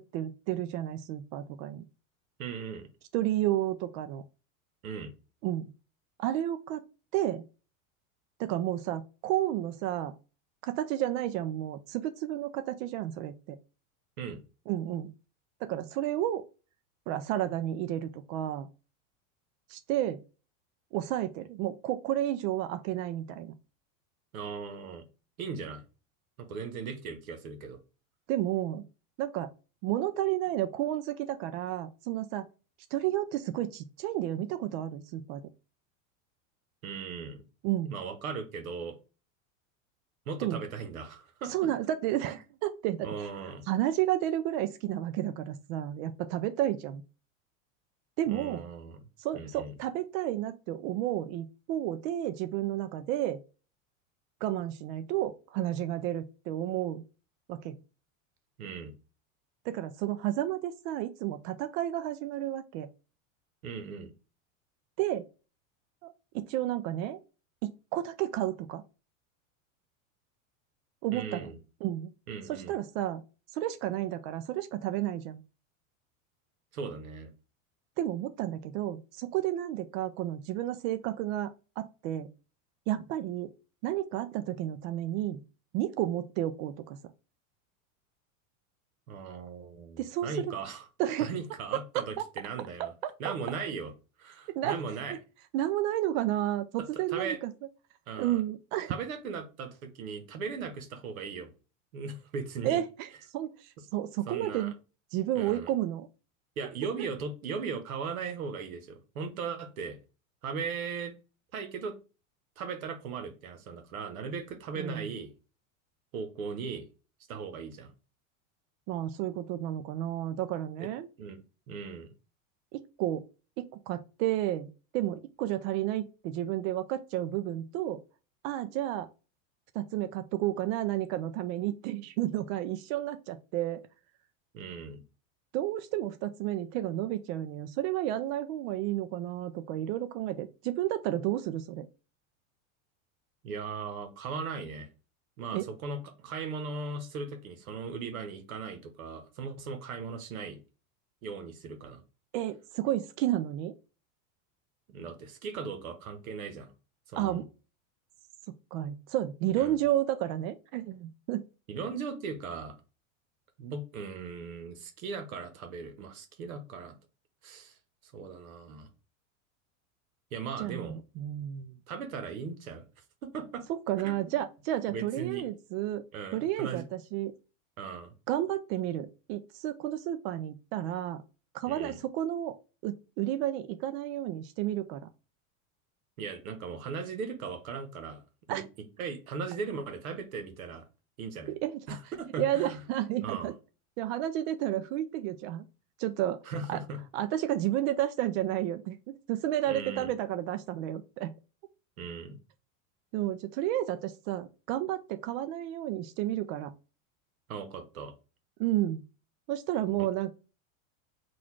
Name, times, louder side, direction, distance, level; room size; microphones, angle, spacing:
voice 1, 0.0-1.9 3.1-4.2 5.4-5.7 6.2-6.8 7.1-7.4 8.4-10.1 10.7-13.6 14.7-15.1 15.6-16.4 17.1-18.7 19.7-20.2 20.9-23.5 28.3-28.9 29.2-29.5 29.8-32.4 32.9-35.4 37.6-37.9 40.4-40.6 41.5-43.3 43.7-47.0 48.2-48.6 49.2-53.4 54.4-57.0 57.5-57.8 59.6-62.9 65.0-65.3 66.0-67.2 67.6-68.8 71.0-71.5 71.8-72.1 72.5-73.2 73.5-75.4 78.0-82.3 82.9-83.5 83.8-85.4 85.7-87.0 90.0-90.5 91.0-91.3 91.9-92.0 92.8-93.3 94.5-95.2 95.5-97.5 98.2-99.0 102.6-104.7 105.1-106.1 114.8-115.1 118.9-121.1 122.7-123.2 123.6-128.0 128.4-129.1 129.7-133.8 135.5-141.9 145.5-145.7 152.3-153.7 157.2-157.5 158.7-161.4 170.6-171.8 173.7-176.0 176.3-177.3 178.3-181.2 181.5-182.6 182.8-185.0 188.5-188.7 191.6-191.8 192.4-193.5 194.0-195.7 196.0-196.4 196.7-196.8 197.1-201.3 203.1-206.7 208.6-209.0 209.5-210.3, right 13 dB, 55° right, 0.5 m, -31 dB
voice 2, 2.4-2.9 4.8-5.1 14.2-14.4 24.3-25.0 25.4-25.8 26.4-27.8 36.8-37.4 37.9-39.0 40.3-41.5 42.3-42.4 43.0-43.6 48.3-49.0 49.3-49.7 58.6-58.9 63.6-64.1 71.1-71.6 72.3-72.8 76.7-77.3 89.1-90.9 91.2-92.9 93.2-93.9 94.2-95.2 97.1-97.4 98.1-98.4 98.9-101.5 101.9-102.8 104.3-104.7 105.3-105.7 106.6-110.0 110.4-111.1 111.5-112.0 112.6-115.3 116.1-116.9 117.3-117.9 120.8-120.9 121.2-121.4 121.7-122.1 134.5-135.0 143.4-144.9 145.4-150.6 151.2-152.0 154.9-156.7 157.1-157.4 159.5-159.8 161.7-162.8 163.6-167.0 167.4-167.8 168.0-168.9 170.3-171.0 171.9-172.8 173.2-173.6 174.0-174.4 174.9-175.4 176.1-176.8 177.8-178.1 181.7-182.0 186.2-188.2 188.5-188.6 189.0-190.8 191.2-191.5 191.9-192.8 193.2-193.5 196.5-197.0 199.7-200.1 202.0-202.4 207.5-208.1 210.0-210.1, right 5 dB, 85° right, 1.1 m, -38 dB
3.9 x 2.5 x 4.6 m
supercardioid pair, 115°, 41 cm